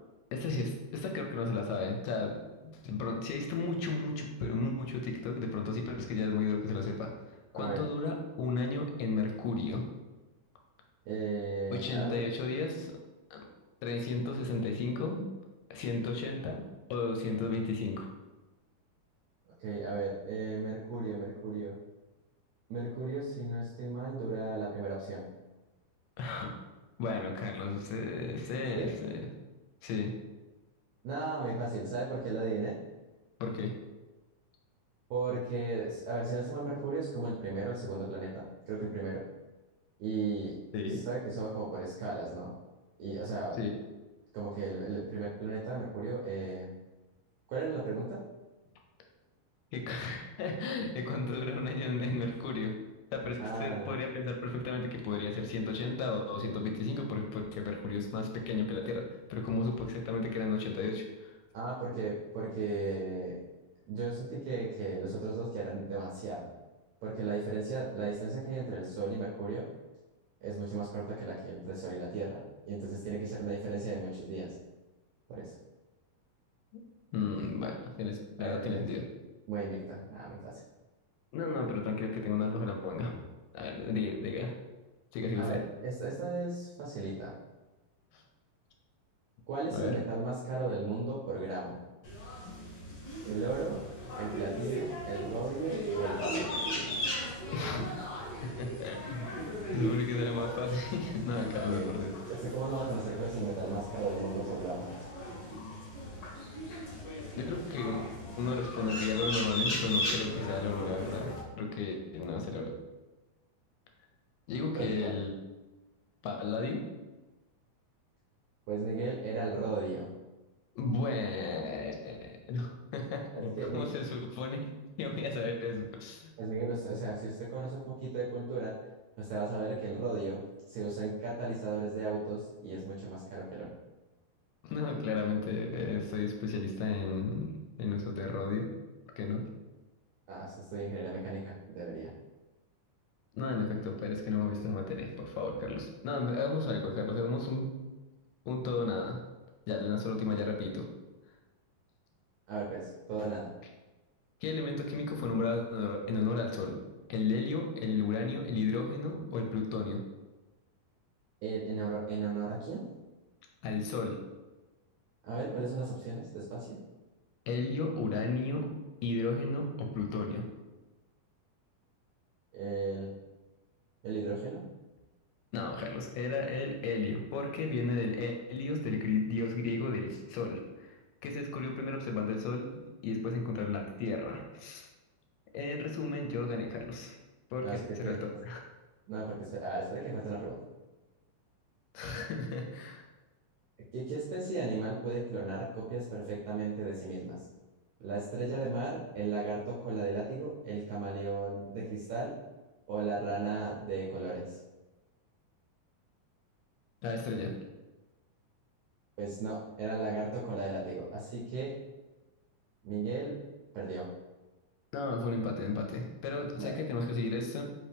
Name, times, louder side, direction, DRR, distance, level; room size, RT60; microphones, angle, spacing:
voice 1, 0.3-7.1 7.5-9.8 11.7-12.9 13.3-13.5 13.8-15.2 15.7-16.6 16.9-18.1 26.2-26.5 27.0-29.3 29.8-30.1 33.4-33.7 40.7-41.0 43.6-43.7 49.7-52.7 53.1-61.3 76.7-76.8 77.1-79.0 81.3-83.3 83.5-84.5 85.1-85.6 88.1-88.2 89.7-90.0 97.5-97.9 98.6-99.5 99.7-102.1 107.4-108.0 108.4-111.3 111.6-112.7 114.5-115.3 116.2-116.8 120.8-126.3 134.6-137.5 137.8-138.7 139.2-139.4 143.3-147.7 148.5-149.2 149.7-150.9 154.4-156.8 157.1-160.0 163.6-164.2 167.5-168.7 169.0-170.4 175.5-184.9 185.5-187.2 187.5-188.2 188.4-188.6 191.9-193.1 207.0-207.5 214.9-217.6, left 4 dB, 80° left, 2 dB, 2.1 m, -34 dB
voice 2, 11.1-12.2 19.6-21.8 22.7-25.3 28.7-28.9 31.0-32.8 35.1-39.2 40.0-40.6 40.8-42.5 43.0-43.6 44.3-46.7 47.5-48.2 53.4-54.0 61.5-63.4 63.9-66.5 67.0-69.7 70.4-72.4 72.7-74.5 75.3-75.5 78.4-78.8 79.5-80.6 85.4-87.4 89.5-91.8 93.2-93.8 94.2-96.6 101.6-101.9 102.3-104.9 114.8-115.1 118.7-120.1 123.3-123.8 126.4-128.7 129.2-130.4 130.7-133.7 140.3-142.1 152.5-153.5 161.4-162.8 165.2-166.8 172.5-173.1 174.0-174.6 187.6-188.2 189.1-190.6 193.9-197.4 198.0-202.3 202.9-204.6 209.2-211.7 212.8-213.4 213.7-214.1 216.6-216.8, right 3 dB, 75° right, -5 dB, 1.7 m, -36 dB
sound 1, 92.0-111.4, equal, 55° left, 1.7 m, -38 dB
5.0 x 2.9 x 3.4 m, 1.1 s
omnidirectional pair, 4.0 m